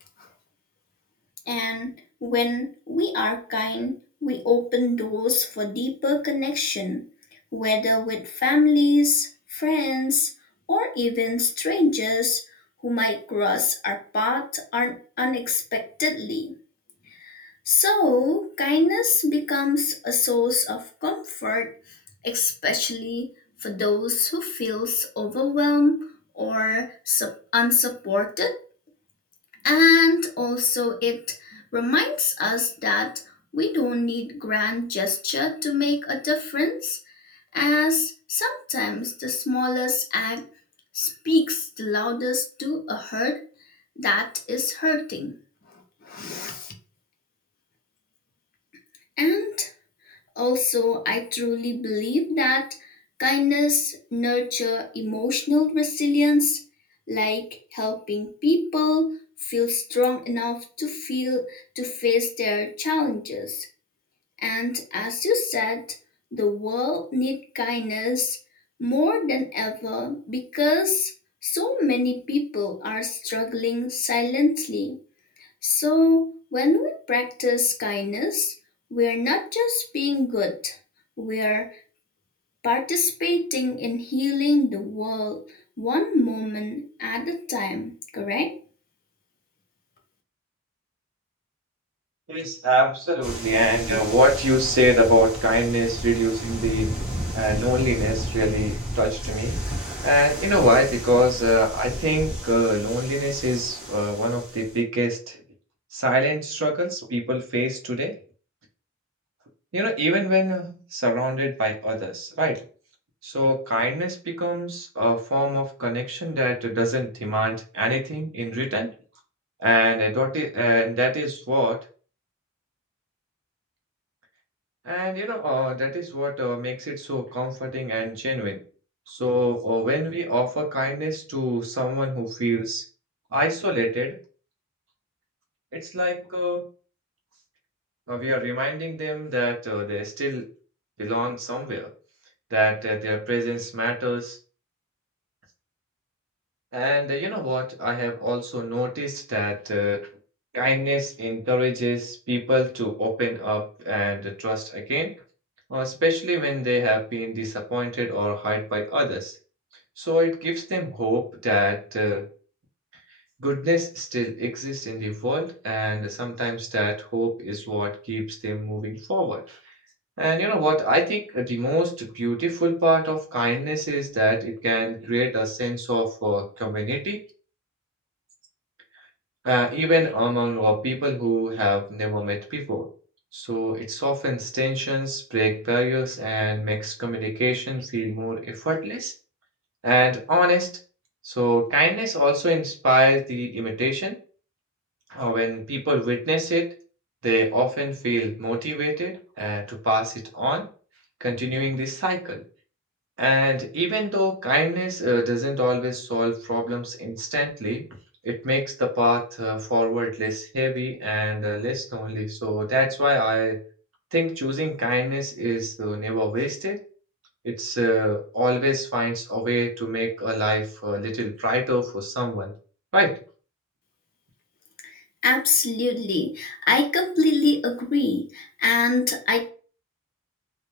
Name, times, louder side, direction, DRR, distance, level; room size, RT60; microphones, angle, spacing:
voice 1, 1.5-1.9 2.2-7.0 7.5-10.3 10.7-12.4 12.8-16.5 17.2-21.7 22.2-23.3 23.6-26.0 26.3-28.5 29.6-33.1 33.5-37.0 37.5-40.4 40.9-43.4 44.0-45.4 46.0-46.7 49.2-49.7 50.4-52.7 53.2-56.6 57.1-57.5 57.7-59.1 59.4-63.7 64.4-65.8 66.3-68.4 68.8-71.1 71.4-75.0 75.6-76.3 76.5-78.5 78.9-80.8 81.2-81.7 82.6-85.4 85.8-88.6 225.2-229.5, left 3 dB, 45° left, 3 dB, 0.5 m, -24 dB
voice 2, 92.3-96.9 97.3-99.8 100.0-105.4 105.9-108.1 109.7-112.6 113.2-118.9 119.6-121.8 124.8-128.6 129.1-132.8 133.3-134.2 135.7-136.6 138.1-140.4 141.0-141.9 142.5-144.4 146.7-150.0 150.5-155.1 155.7-159.4 160.0-162.2 163.4-169.6 170.2-177.2 179.4-182.9 183.3-189.1 189.8-190.8 191.2-194.2 195.1-196.7 197.2-200.7 201.2-202.4 203.2-207.9 208.2-213.6 214.1-216.8 217.4-222.5 222.9-223.2, equal, 80° right, 2 dB, 0.7 m, -24 dB
sound 1, 93.2-104.8, equal, 5° right, 0.8 m, -32 dB
2.2 x 2.0 x 2.9 m, 0.38 s
head